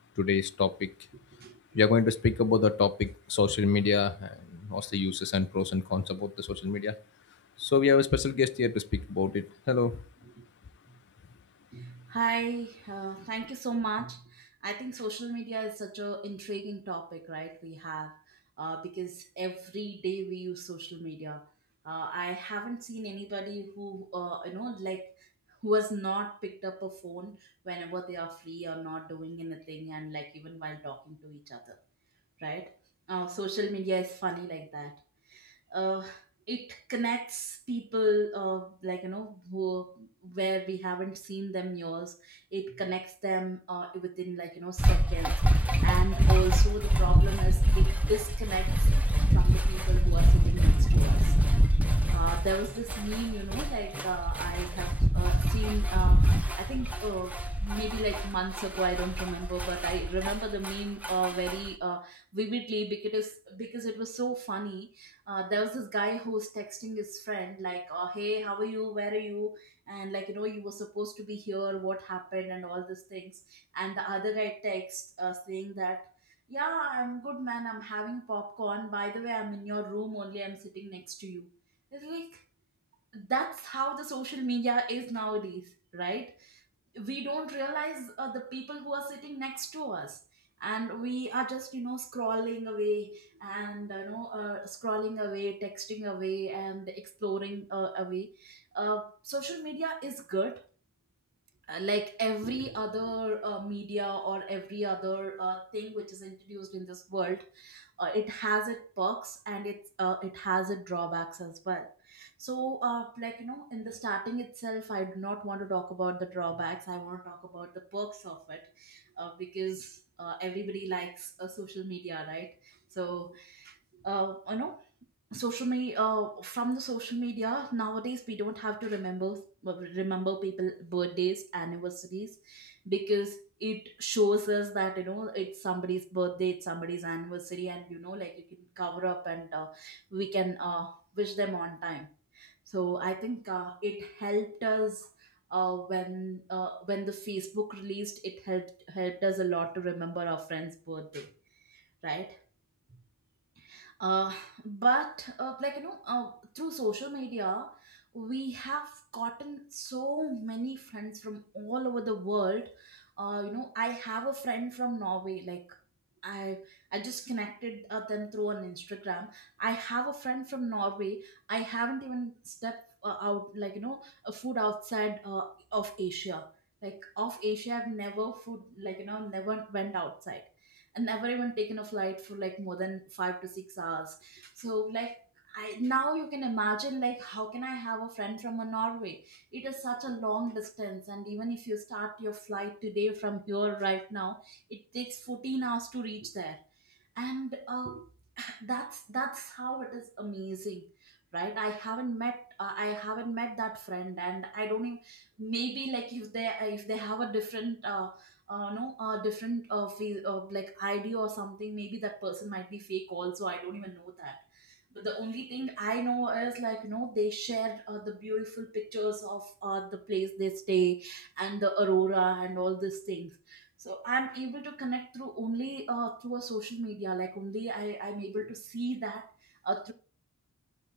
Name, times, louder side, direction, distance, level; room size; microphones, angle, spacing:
voice 1, 0.2-0.9 1.7-6.9 7.6-10.0, left 5 dB, 55° left, 0.5 m, -27 dB
voice 2, 11.7-18.2 18.6-21.4 21.8-25.1 25.6-27.4 27.6-31.8 32.4-32.8 33.1-35.0 35.3-36.2 36.5-48.9 49.3-51.3 52.1-76.1 76.5-81.5 81.9-82.3 83.1-86.5 86.9-90.2 90.6-100.6 101.7-122.5 123.0-123.7 124.0-124.8 125.3-138.4 138.8-142.1 142.4-145.1 145.5-151.3 152.0-152.4 153.7-165.8 166.2-176.5 176.8-180.4 180.9-185.2 185.5-196.6 197.2-198.0 198.4-200.9 201.3-214.4 214.9-229.3 229.6-229.9, right 3 dB, 45° right, 1.1 m, -34 dB
sound 1, 44.8-60.7 61.0-61.7, equal, 5° right, 0.5 m, -24 dB
12.5 x 4.4 x 3.3 m
head